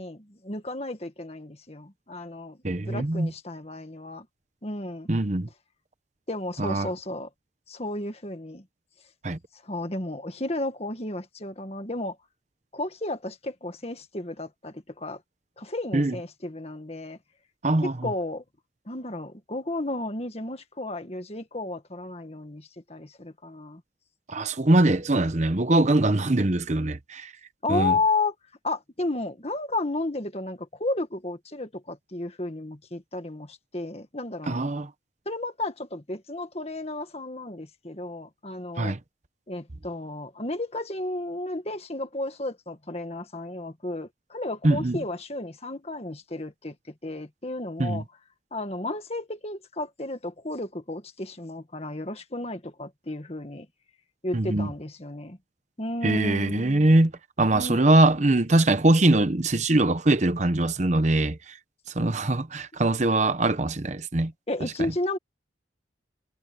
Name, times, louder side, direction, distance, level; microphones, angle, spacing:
voice 1, 0.0-2.6 2.9-4.3 4.6-5.1 6.3-7.3 7.7-8.6 9.6-12.2 12.7-15.2 15.6-17.2 17.8-18.4 18.9-23.8 27.6-28.3 28.6-34.6 35.3-38.9 39.5-48.0 48.5-53.7 54.2-55.4 55.8-56.9 57.5-57.8 64.5-65.2, left 2 dB, 35° left, 1.9 m, -33 dB
voice 2, 2.6-3.3 5.1-5.5 6.6-6.9 9.2-9.4 15.9-16.2 17.6-18.1 24.3-27.3 27.7-27.9 34.5-34.9 38.8-39.0 44.6-45.0 47.8-48.0 54.3-54.7 56.0-57.1 57.4-61.6 61.9-64.3 64.6-64.7, right 2 dB, 40° right, 0.9 m, -22 dB
head